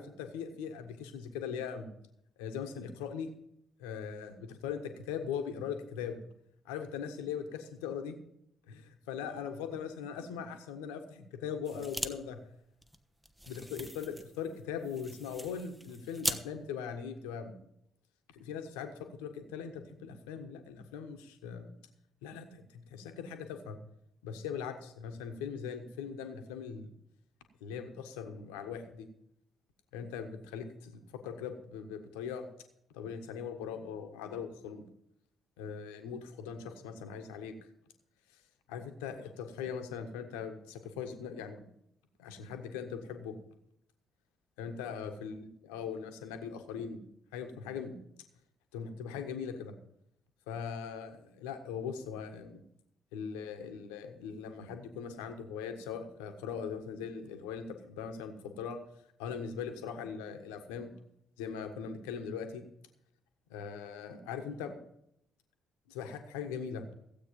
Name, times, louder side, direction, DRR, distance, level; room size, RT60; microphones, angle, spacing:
voice 1, 0.0-1.9 2.4-3.3 3.8-6.2 6.6-8.2 8.7-12.4 13.5-17.6 18.3-21.7 22.2-23.8 24.2-26.9 27.6-29.1 29.9-32.4 32.9-34.8 35.6-37.5 38.7-41.7 42.2-43.3 44.6-47.0 47.3-48.0 48.7-49.7 50.5-52.6 53.1-58.8 59.2-60.9 61.4-62.6 63.5-64.8 65.9-66.8, left 7 dB, 70° left, 6 dB, 1.4 m, -40 dB
sound 1, 11.7-12.1 12.4-12.5 12.8-16.4, equal, 5° right, 1.1 m, -40 dB
16.0 x 8.5 x 5.3 m, 0.74 s
figure-of-eight pair, 40°, 0 cm